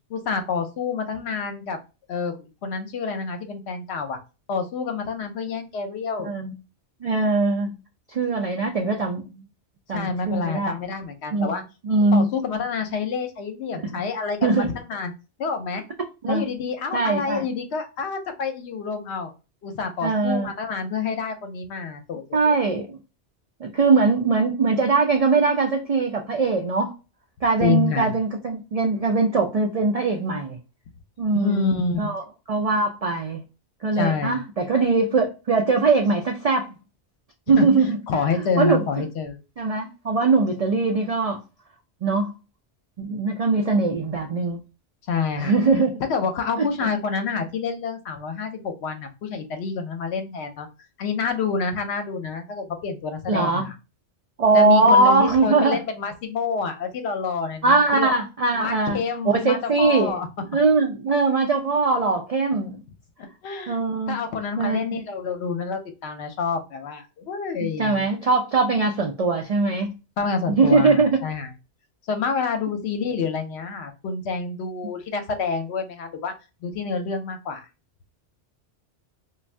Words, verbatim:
อุตส่าห์ต่อสู้มาตั้งนานกับเออคนนั้นชื่ออะไรนะคะที่เป็นแฟนเก่าอ่ะต่อสู้กันมาตั้งนานเพื่อแย่งแกเรียลเออเออชื่ออะไรนะแต่ก็จำใช่ไม่จำชื่เป็นอไรไม่ได้จำไม่ได้เหมือนกันอืแต่มว่าอืมต่อสู้กันมาตั้งนานใช้เล่ห์ใช้เหลี่ยมใช้อะไรกันมาตั้งนานนึกออกไหมเอแล้วออยู่ดีๆเอ้าใช่อะไรใช่อยู่ดีก็อ้าจะไปอยู่โรมเอาอุตส่าห์เต่อสู้มาออตั้งนานเพื่อให้ได้คนนี้มาโถโถใช่ โถคือเหมือนเหมือนเหมือนจะได้กันก็ไม่ได้กันสักทีกับพระเอกเนาะกลายเป็นจริงค่ะกลายเป็นกลายเป็นกลายเป็นจบเป็นเป็นพระเอกใหม่ อือืมก็มก็ว่าไป ก็เลใช่ ยอ่ะแต่ก็ดีเผื่อเผื่อเจอพระเอกใหม่แซ่บๆ ขอให้เจเพอราะหนุ่มค่ะขอให้เจอใช่ไหมเพราะว่าหนุ่มอิตาลีนี่ก็เนาะนั่นก็มีเสน่ห์อีกแบบหนึ่ง ใช่ค่ะถ้าเกิดว่าเขาเอาผู้ชายคนนั้นนะคะที่เล่นเรื่องสามร้อยห้าสิบหกวันน่ะผู้ชายอิตาลีคนนั้นมาเล่นแทนเนาะอันนี้น่าดูนะถ้าน่าดูนะถ้าเกิดเขาเปลี่ยนตัวนักแสเหรอดงอะค่ะอ๋อจะมีคนหนึ่งที่โชยมาเล่นเป็นมาซิโมอ่ะเออที่รอๆเนี่ยอ่าที่อ่าแบบอ่ามาอ่าเข้มโอ้เซ็กซี่มาเจ้าพ่อ เออเออมาเจ้าพ่อหล่อเข้มเออถ้าเอาคนนั้นมาเล่นนี่เราเราดูแล้วเราติดตามและชอบแบบว่าเว้ยใช่ไหมชอบชอบเป็นงานส่วนตัวใช่ไหม ชอบงานส่วนตัวใช่ค่ะส่วนมากเวลาดูซีรีส์หรืออะไรเงี้ยค่ะคุณแจงดูที่นักแสดงด้วยไหมคะหรือว่าดูที่เนื้อเรื่องมากกว่า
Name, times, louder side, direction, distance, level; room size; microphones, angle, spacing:
voice 1, 0.1-1.8 2.1-4.2 4.5-6.3 9.9-11.6 12.1-15.1 15.4-15.8 16.3-19.3 19.6-22.6 27.6-28.1 31.3-32.1 34.0-34.4 37.6-37.7 38.1-39.4 45.1-45.6 46.1-50.7 51.0-53.7 54.5-58.1 58.5-60.3 63.2-63.8 64.1-68.1 70.2-71.5 72.1-76.3 76.6-77.7, left 5 dB, 70° left, 0.9 m, -28 dB
voice 2, 6.2-6.5 7.0-7.8 8.1-9.4 9.9-10.7 11.3-11.6 11.8-12.3 13.8-14.0 14.4-14.7 16.2-16.4 16.9-17.5 20.0-20.5 22.3-23.0 23.6-26.9 27.4-30.6 31.2-32.2 32.5-33.4 33.8-36.8 37.5-38.0 38.4-38.8 39.6-41.4 42.0-42.3 43.0-44.6 45.4-45.9 46.6-46.7 53.3-53.7 54.4-55.8 57.6-59.0 59.3-60.2 60.5-62.8 63.7-64.2 64.6-65.0 67.6-69.9 70.5-71.2, right 3 dB, 70° right, 0.3 m, -21 dB
2.5 x 2.3 x 3.2 m
omnidirectional pair, 1.2 m